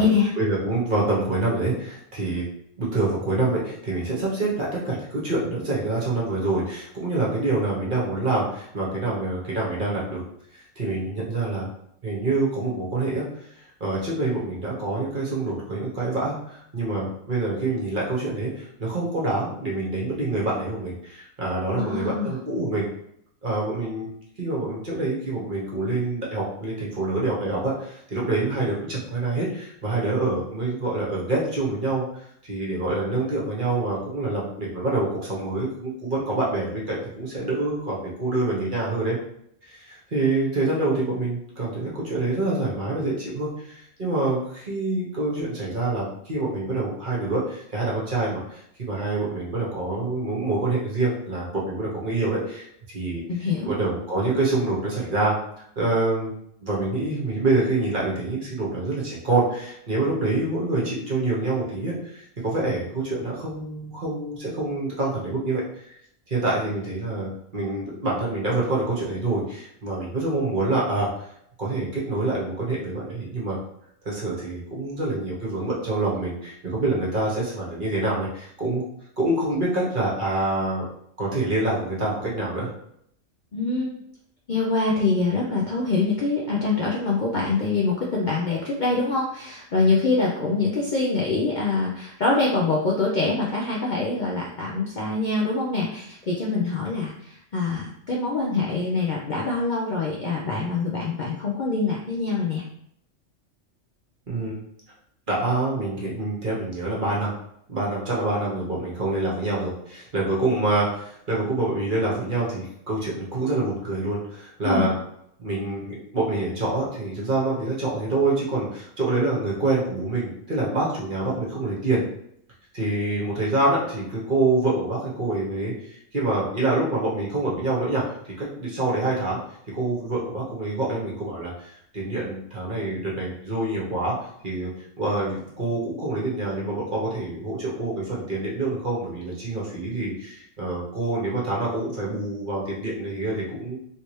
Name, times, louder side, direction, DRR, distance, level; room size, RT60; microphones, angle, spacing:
voice 1, 0.4-2.4 2.8-10.2 10.8-11.7 12.0-13.3 13.8-22.9 23.4-24.1 24.4-32.0 32.5-39.2 39.6-53.2 53.6-55.3 55.8-56.3 56.6-65.6 66.3-71.1 71.6-73.6 74.0-78.8 79.2-80.8 81.2-82.7 104.3-104.6 105.3-107.3 107.7-114.9 115.4-122.0 122.7-125.7 126.1-128.0 128.4-129.4 129.7-134.1 134.4-134.7 135.0-143.8, right 2 dB, 45° right, -5 dB, 1.1 m, -26 dB
voice 2, 21.7-22.3 53.3-53.7 83.5-83.9 84.5-97.1 97.5-102.6 114.6-114.8, left 3 dB, 55° left, -4 dB, 0.5 m, -24 dB
3.2 x 2.8 x 3.1 m, 0.70 s
omnidirectional pair, 1.3 m